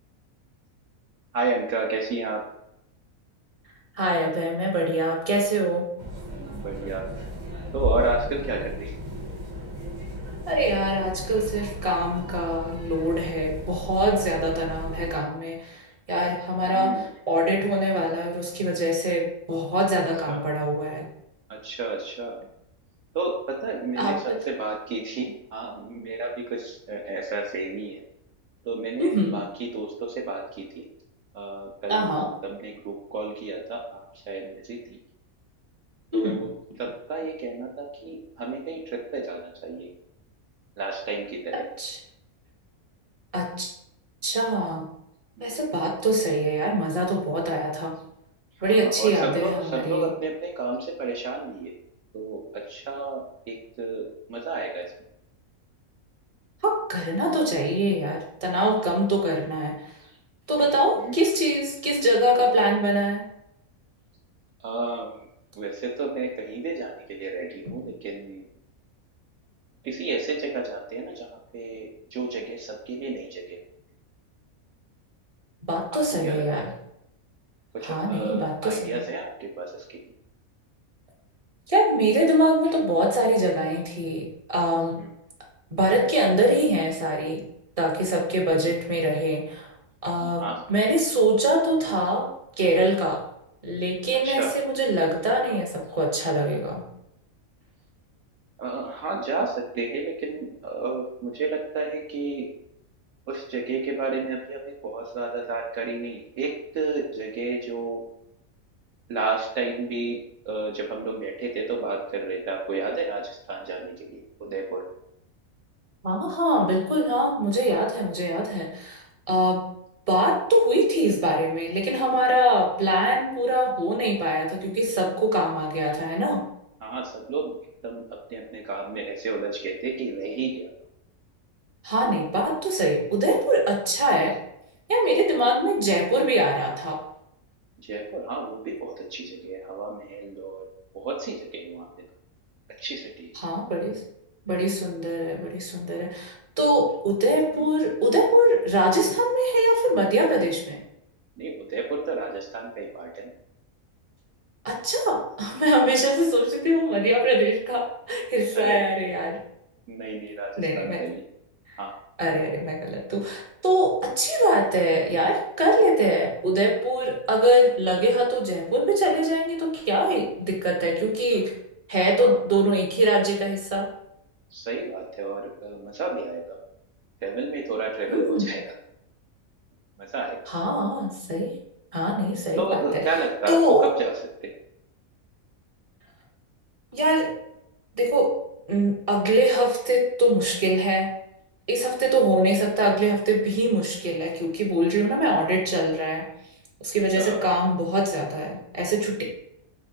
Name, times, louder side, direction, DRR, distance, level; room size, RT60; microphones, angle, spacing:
voice 1, 1.3-2.4 6.5-7.0 7.7-9.0 16.6-17.1 20.3-20.4 21.5-22.4 23.1-24.2 24.5-28.0 28.6-30.8 31.3-35.0 36.1-36.5 36.8-39.9 40.8-41.6 45.4-45.6 48.7-51.7 52.1-54.9 61.0-61.2 64.6-65.2 65.6-68.5 69.8-71.3 71.5-73.6 75.9-76.4 77.7-79.8 85.0-85.1 88.5-88.6 90.2-90.6 94.2-94.5 98.6-102.5 103.3-108.0 109.1-110.2 110.5-114.8 126.8-127.6 127.8-130.7 137.8-140.7 140.9-141.9 142.8-143.3 151.4-153.3 158.5-159.2 159.9-161.2 161.8-161.9 172.2-172.4 174.5-176.6 177.2-178.7 180.0-180.4 182.6-184.1 184.4-184.5 197.2-197.4, right 3 dB, 70° right, 0 dB, 0.9 m, -31 dB
voice 2, 4.0-5.9 10.5-15.8 16.1-21.1 24.0-24.4 29.0-29.4 31.9-32.3 36.1-36.4 41.8-42.0 43.3-43.7 44.2-44.9 45.4-48.0 48.6-50.1 56.6-59.7 60.5-63.2 67.7-67.8 75.6-76.7 77.8-79.1 81.7-85.0 85.7-87.4 87.8-89.7 90.0-92.3 92.6-93.2 93.6-96.9 116.0-119.0 119.3-119.7 120.1-126.4 131.8-134.4 134.9-137.0 143.3-144.0 144.5-150.8 154.6-159.4 160.6-161.0 162.2-171.5 171.9-173.9 178.1-178.5 180.5-181.5 181.9-183.0 183.5-183.9 186.9-187.3 187.9-188.3 188.7-191.1 191.7-196.3 196.8-199.2, right 1 dB, 30° right, 0 dB, 0.7 m, -23 dB
sound 1, 6.0-15.1, equal, 50° right, 1.2 m, -34 dB
5.1 x 3.3 x 2.6 m, 0.77 s
omnidirectional pair, 1.5 m